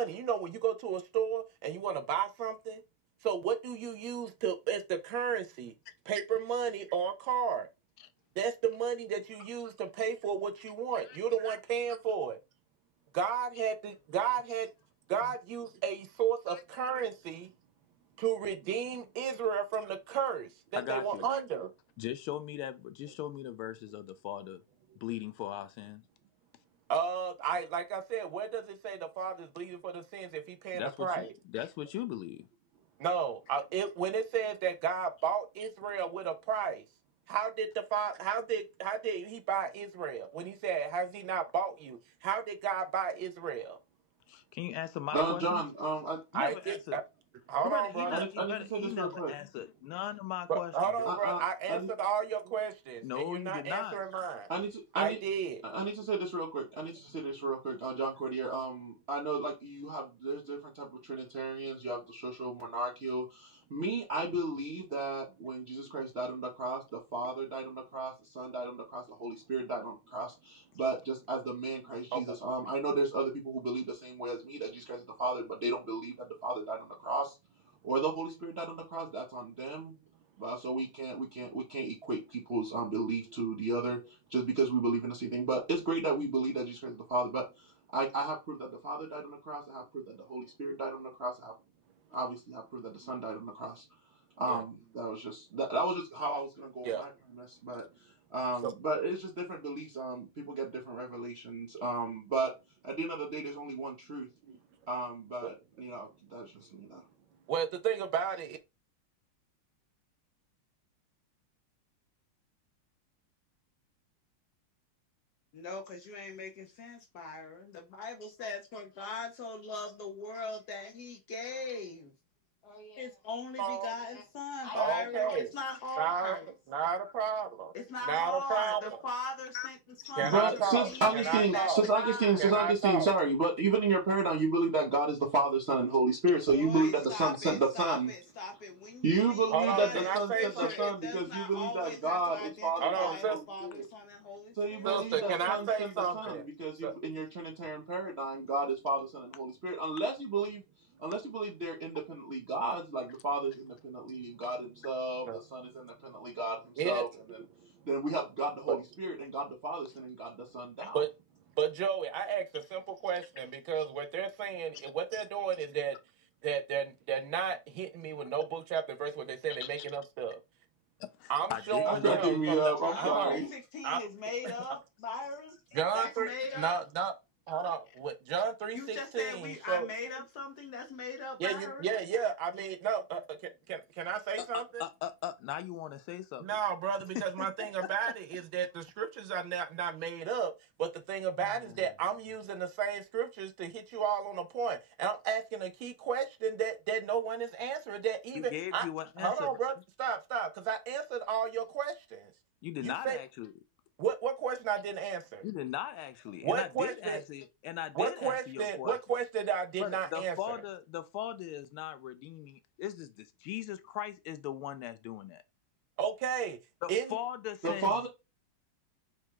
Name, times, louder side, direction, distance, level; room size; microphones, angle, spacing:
voice 1, 0.0-2.8 3.2-5.7 6.1-7.7 8.4-12.4 13.1-14.7 15.1-17.5 18.2-21.7 26.9-31.3 33.0-36.8 37.3-43.8 46.3-47.0 47.5-48.3 50.5-54.5 54.9-55.6 65.8-66.0 72.1-72.4 94.5-94.6 96.8-97.1 98.6-98.7 104.4-104.6 105.4-105.5 107.5-108.6 123.6-123.9 124.7-125.4 126.0-126.4 126.7-127.7 128.0-129.0 130.2-131.8 132.4-133.1 139.5-140.9 142.8-143.4 144.8-146.4 146.8-146.9 155.2-155.4 156.8-157.0 158.7-158.8 160.9-161.1 161.6-166.0 166.4-170.4 171.3-173.4 173.8-174.0 175.7-176.3 176.6-177.1 177.5-180.1 181.4-183.2 183.7-184.8 186.4-190.5 190.8-198.9 199.2-202.3 202.8-203.2 204.0-205.5 206.4-207.2 207.9-210.6 216.0-216.6 216.9-217.2, right 7 dB, 75° right, 1.3 m, -33 dB
voice 2, 20.7-21.3 22.0-24.6 25.0-26.0 30.7-32.5 44.3-45.6 46.3-47.0 47.6-51.1 53.0-54.0 129.5-129.7 140.7-140.8 160.8-160.9 164.7-164.9 169.6-169.9 171.0-172.4 184.4-186.6 187.1-187.7 188.0-188.1 191.4-191.9 198.3-199.5 202.6-203.5 205.4-208.9 209.8-215.4 216.8-218.1, left 13 dB, 85° left, 1.4 m, -39 dB
voice 3, 45.1-46.2 48.1-49.3 51.1-51.4 51.7-51.9 54.5-55.2 55.6-77.3 77.8-79.9 80.4-84.0 84.3-91.5 92.1-93.8 94.4-97.8 98.3-102.5 102.8-104.3 104.9-107.0 130.2-138.1 139.0-143.9 144.6-150.6 151.0-157.1 157.8-161.0 171.9-173.5 217.6-218.1, right 3 dB, 55° right, 0.7 m, -33 dB
voice 4, 115.5-122.1 122.6-126.5 126.8-127.1 127.7-129.8 130.1-132.5 136.5-145.7 172.8-175.6 175.9-176.8 178.7-181.9 184.0-184.1, left 3 dB, 65° left, 1.1 m, -40 dB
4.7 x 2.2 x 4.5 m
omnidirectional pair, 2.3 m